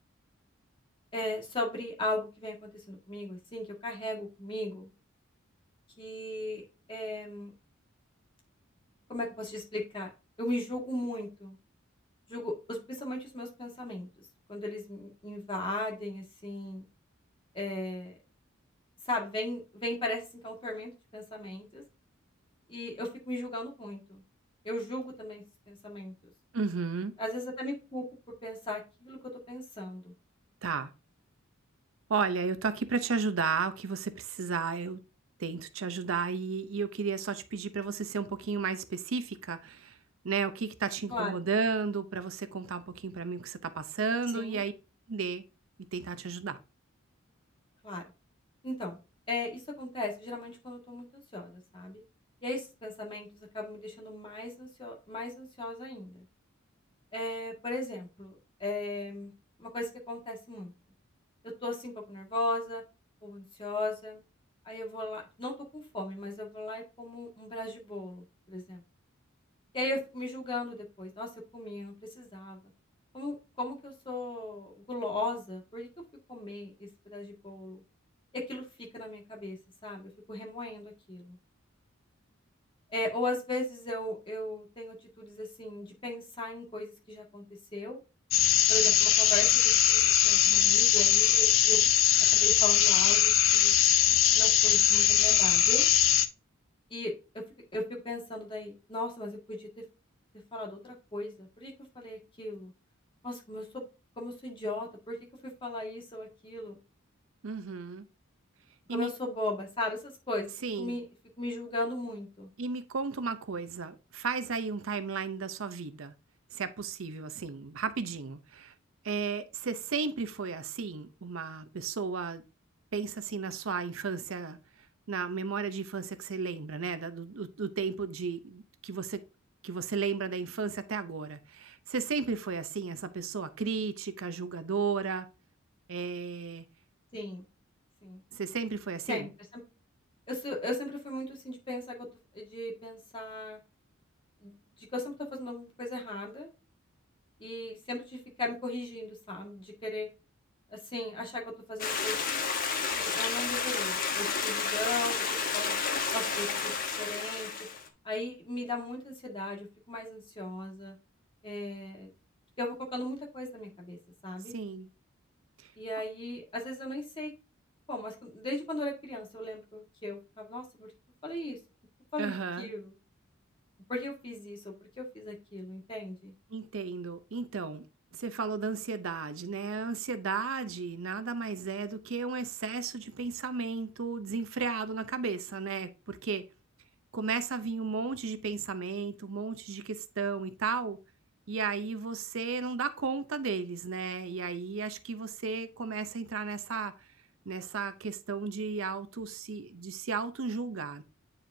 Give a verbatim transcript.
É sobre algo que vem acontecendo comigo, assim, que eu carrego comigo, que, eh, como é que eu posso te explicar? Eu me julgo muito, julgo os principalmente os meus pensamentos, quando eles me invadem, assim, eh, sabe, vem vem parece, assim, que é um tormento de pensamentos, e eu fico me julgando muito. Eu julgo também esses pensamentos. Uhum. Às vezes até me culpo por pensar aquilo que eu tô pensando. Tá. Olha, eu tô aqui pra te ajudar, o que você precisar eu tento te ajudar e e eu queria só te pedir pra você ser um pouquinho mais específica, né, o que que tá te Claro. incomodando, pra você contar um pouquinho pra mim o que você tá passando e Sim, aí entender e tentar te ajudar. claro. Então, eh, isso acontece geralmente quando eu tô muito ansiosa, sabe. E aí esses pensamentos acabam me deixando mais ansio mais ansiosa ainda. Eh, por exemplo, eh, uma coisa que acontece muito, eu tô, assim, um pouco nervosa, um pouco ansiosa, aí eu vou lá não tô com fome, mas eu vou lá e como um pedaço de bolo, por exemplo. E aí eu fico me julgando depois: "Nossa, eu comi, não precisava. Como como que eu sou gulosa? Por que que eu fui comer esse pedaço de bolo?". E aquilo fica na minha cabeça, sabe, eu fico remoendo aquilo. É, ou às vezes eu eu tenho atitudes, assim, de pensar em coisas que já aconteceu, por exemplo, uma conversa que eu tive com algum amigo aí, e eu acabei falando algo que não foi muito agradável, e eu fico eu fico pensando daí: "Nossa, mas eu podia ter ter falado outra coisa, por que que eu falei aquilo? Nossa, como eu sou como eu sou idiota, por que que eu fui falar isso ou aquilo? Uhum. E Como eu me sou boba", sabe, essas coisas. Fico sim, me fico me julgando muito. e me conta uma coisa, faz aí um timeline da sua vida, se é possível, assim, rapidinho. Eh, você sempre foi assim? Uma pessoa pensa, assim, na sua infância, na memória de infância que você lembra, né, da do do do tempo de que você que você lembra da infância até agora. Você sempre foi assim, essa pessoa crítica, julgadora? Eh, Sim, sim. Você sempre foi assim? Sempre, eu sempre eu se eu sempre fui muito, assim, de pensar que eu tô de pensar de que eu sempre tô fazendo alguma coisa errada, e sempre de ficar me corrigindo, sabe, de querer, assim, achar que eu tô fazendo coisas que eu não deveria. Eu fico julgando, eu faço coisas diferentes, aí me dá muita ansiedade, eu fico mais ansiosa, eh, porque eu vou colocando muita coisa na minha cabeça, sabe. Sim. E aí, às vezes eu nem sei como, mas que desde quando eu era criança eu lembro que eu ficava: "Nossa, por que que eu falei isso? Por que que eu falei Aham. aquilo? Por que eu fiz isso? Ou por que eu fiz aquilo?", entende? Entendo. Então, você falou da ansiedade, né? A ansiedade nada mais é do que um excesso de pensamento desenfreado na cabeça, né? Porque começa a vir um monte de pensamento, um monte de questão e tal, e aí você não dá conta deles, né? E aí acho que você começa a entrar nessa nessa questão de auto se de se auto julgar.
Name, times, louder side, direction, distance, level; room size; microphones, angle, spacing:
voice 1, 1.1-4.9 6.0-7.5 9.1-10.1 10.4-11.6 12.3-14.1 14.5-16.8 17.5-18.1 19.1-21.8 22.7-24.2 24.6-26.1 27.2-28.1 28.4-29.2 29.5-30.1 41.1-41.3 44.3-44.6 47.8-48.0 48.6-49.0 49.3-52.0 52.4-56.2 57.1-58.3 58.6-59.3 59.6-60.7 61.6-62.8 63.2-64.2 64.7-68.8 69.7-71.3 71.5-72.6 73.1-75.9 76.3-77.8 78.5-78.6 78.9-79.6 79.8-81.4 82.9-87.4 87.7-88.0 88.7-89.5 89.9-91.8 92.3-93.7 94.3-95.9 96.9-97.1 97.7-99.7 100.5-102.7 103.2-103.9 104.2-105.2 105.4-106.8 108.9-111.0 111.4-112.5 137.1-137.4 138.0-138.2 139.1-139.3 139.5-139.6 140.3-142.0 142.3-143.6 144.4-146.5 147.4-150.1 150.7-151.4 151.7-152.3 152.9-155.2 155.5-155.7 156.1-157.5 158.0-160.9 161.4-162.1 162.6-164.0 164.2-164.5 165.8-167.3 167.9-170.9 171.2-171.6 172.1-172.9 173.9-176.3, left 1 dB, 25° left, 1.8 m, -37 dB
voice 2, 26.5-27.2 30.6-30.9 32.1-35.0 35.4-40.0 40.2-44.7 45.1-45.4 45.9-46.6 107.4-108.1 108.9-109.1 110.6-111.0 112.6-116.1 116.5-118.7 119.0-122.4 122.9-124.6 125.1-129.2 129.6-135.3 135.9-136.6 138.3-139.3 164.5-164.9 165.6-165.7 172.2-172.7 176.5-177.9 178.1-186.4 187.1-191.0 191.5-196.9 197.5-201.0, right 5 dB, 75° right, 0.6 m, -34 dB
sound 1, 88.3-96.3, left 11 dB, 70° left, 0.6 m, -22 dB
Stream, 151.8-157.9, left 5 dB, 45° left, 1.0 m, -31 dB
9.0 x 4.8 x 2.7 m
head